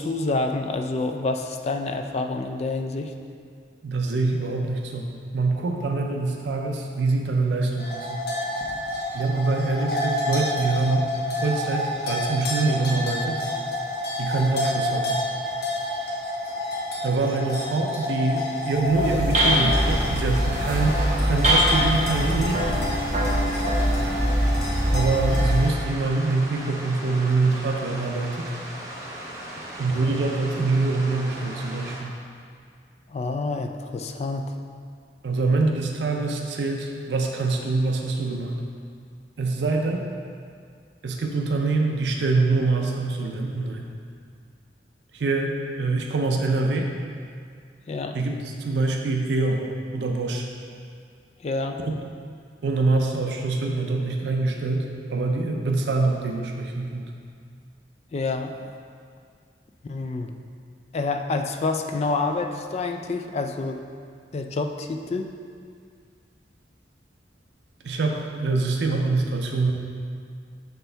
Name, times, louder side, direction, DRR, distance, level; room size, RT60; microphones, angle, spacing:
voice 1, 0.0-3.1 33.1-34.5 47.9-48.2 51.4-51.8 58.1-58.5 59.8-60.3 60.9-63.8 64.3-65.3, left 3 dB, 35° left, 6 dB, 0.3 m, -27 dB
voice 2, 3.8-5.1 5.3-8.1 9.1-11.1 11.4-13.4 14.2-15.2 17.0-22.6 24.9-28.5 29.8-32.2 35.2-38.6 39.4-40.1 41.0-43.9 45.1-45.5 45.8-46.9 48.1-49.7 49.9-50.5 51.8-52.0 52.6-57.1 67.8-69.7, right 3 dB, 75° right, 2 dB, 0.5 m, -25 dB
sound 1, 7.8-25.7, left 1 dB, 60° left, 0.9 m, -29 dB
sound 2, 18.7-25.7, equal, 45° right, 1.2 m, -23 dB
sound 3, 19.7-32.0, right 1 dB, 20° right, 0.8 m, -38 dB
6.5 x 4.4 x 3.3 m, 2.2 s
head